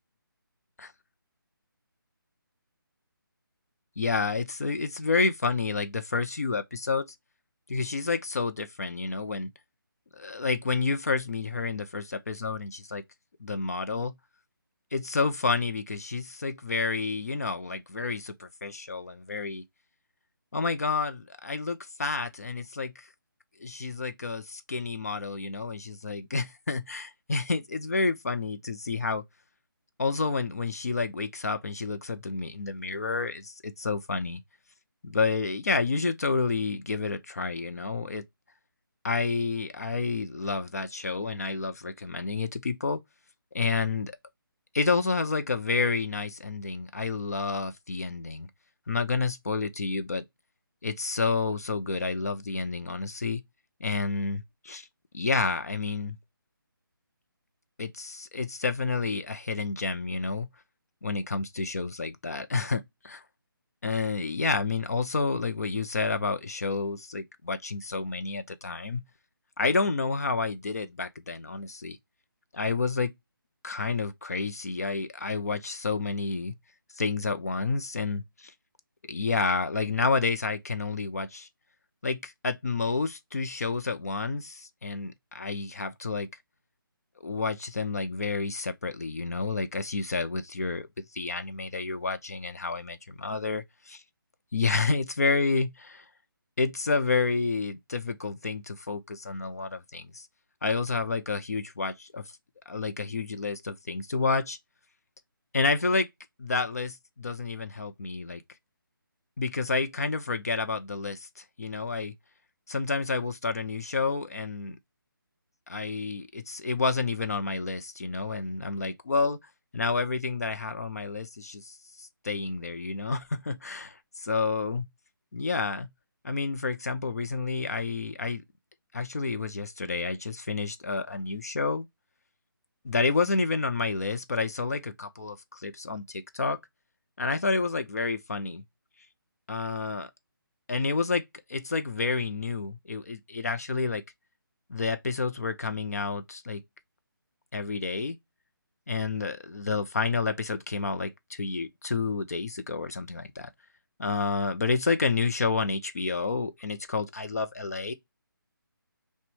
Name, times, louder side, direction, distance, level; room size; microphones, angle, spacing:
voice 1, 4.0-7.1 7.7-9.5 10.1-13.0 13.4-14.1 14.9-19.6 20.5-23.1 23.6-29.2 30.0-34.4 35.0-38.3 39.0-43.0 43.5-44.2 44.7-48.5 48.9-50.2 50.8-53.4 53.8-54.9 55.1-56.2 57.8-60.5 61.0-63.2 63.8-69.0 69.6-72.0 72.5-73.1 73.6-76.5 76.9-78.5 79.1-81.5 82.0-86.3 87.2-94.0 94.5-96.1 96.6-100.3 100.6-102.3 102.7-104.6 105.5-106.1 106.4-108.4 109.4-112.1 112.7-114.8 115.7-119.4 119.7-124.9 125.3-125.9 126.2-128.4 128.9-131.9 132.8-136.6 137.2-138.6 139.5-140.1 140.7-141.2 141.5-144.0 144.7-146.6 147.5-148.2 148.9-153.5 154.0-157.9, left 4 dB, 45° left, 0.4 m, -29 dB
5.9 x 2.2 x 3.1 m
hypercardioid pair, 175°, 12 cm